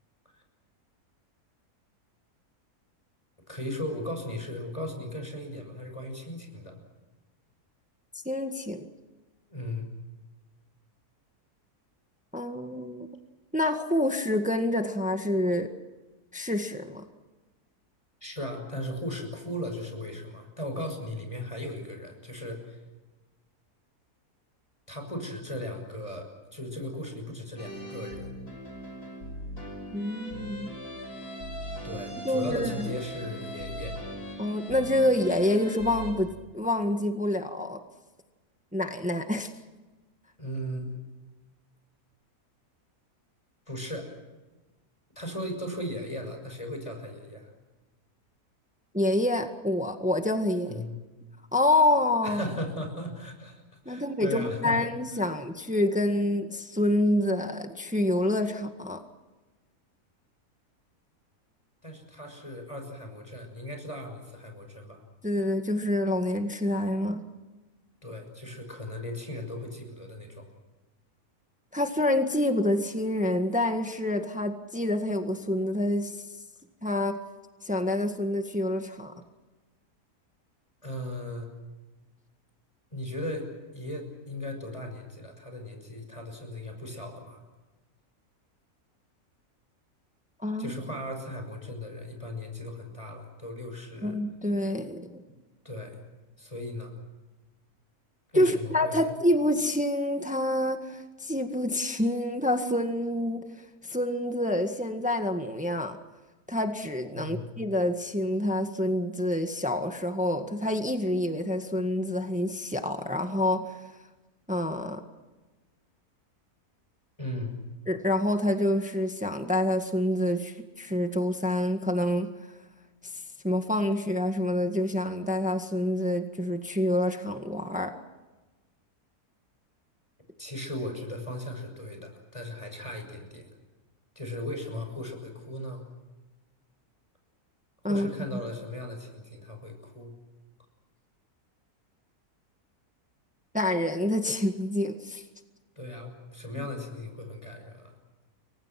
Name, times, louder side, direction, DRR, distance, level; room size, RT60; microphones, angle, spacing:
voice 1, 3.5-6.8 9.5-9.9 18.2-22.8 24.9-28.3 31.8-34.0 40.4-40.9 43.7-44.1 45.1-47.5 50.7-50.9 52.2-54.8 55.1-55.2 61.8-65.0 68.0-70.5 80.8-81.5 82.9-87.4 90.6-94.2 95.6-96.0 96.4-96.9 98.3-99.1 107.1-107.5 117.2-117.6 130.4-133.5 134.1-135.8 137.9-140.1 145.8-148.0, left 1 dB, 20° left, 4 dB, 6.5 m, -37 dB
voice 2, 8.1-8.9 12.3-13.1 13.5-15.7 16.3-17.0 29.9-30.7 32.2-32.9 34.4-37.8 38.7-39.5 48.9-50.8 51.5-52.4 53.8-59.0 65.2-67.2 71.7-76.3 76.8-77.2 77.6-79.1 90.4-90.8 94.0-95.2 98.4-103.4 103.8-106.0 106.5-113.8 114.5-115.0 117.9-122.3 123.0-123.1 123.4-127.9 137.8-138.1 143.5-145.2 146.5-146.6, left 1 dB, 5° right, 5 dB, 1.7 m, -27 dB
sound 1, 27.6-36.1, equal, 75° left, 6.4 m, -39 dB
29.5 x 24.5 x 6.0 m, 1.1 s
omnidirectional pair, 1.6 m